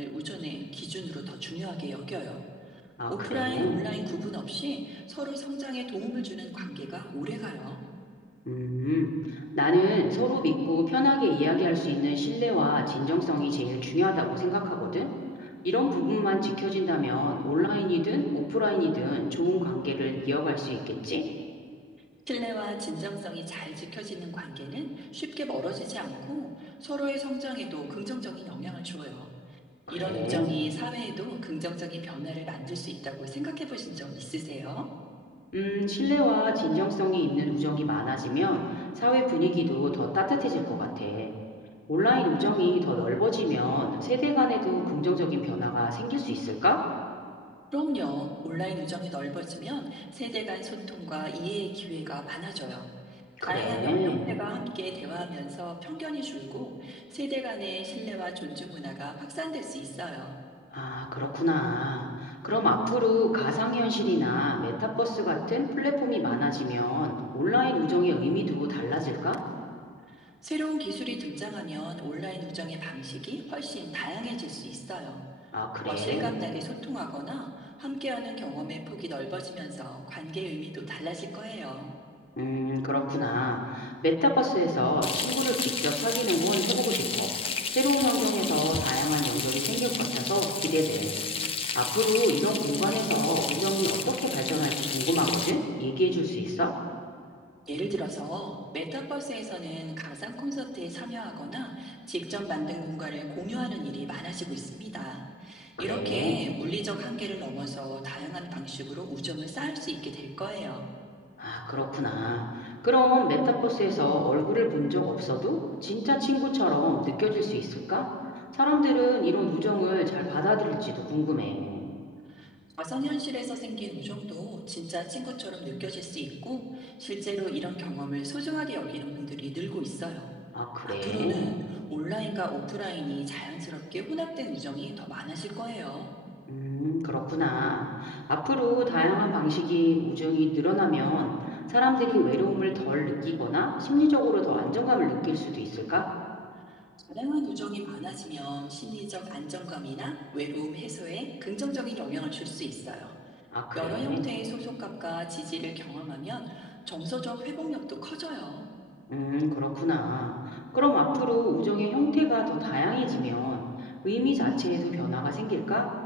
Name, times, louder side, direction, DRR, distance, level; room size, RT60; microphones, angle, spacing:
voice 1, 0.0-2.4 2.7-2.8 3.1-7.8 22.3-29.6 29.9-34.9 47.7-60.4 70.1-75.2 75.9-81.9 97.7-110.9 122.3-122.5 122.8-130.3 130.8-136.1 146.7-146.8 147.1-153.1 153.7-158.7, right 1 dB, ahead, -3 dB, 4.1 m, -35 dB
voice 2, 3.0-3.8 8.5-15.1 15.4-21.3 29.9-30.5 35.5-41.3 41.9-46.8 53.4-54.2 60.7-69.4 75.5-76.3 82.4-87.3 87.7-91.2 91.7-96.7 105.8-106.4 111.4-118.1 118.5-121.8 130.5-131.5 136.5-146.1 153.5-154.2 159.1-160.3 160.7-165.9, left 1 dB, 50° left, 1 dB, 3.9 m, -27 dB
Frying (food), 85.0-95.5, left 5 dB, 30° left, 1.0 m, -33 dB
26.5 x 22.5 x 9.8 m, 2.2 s
head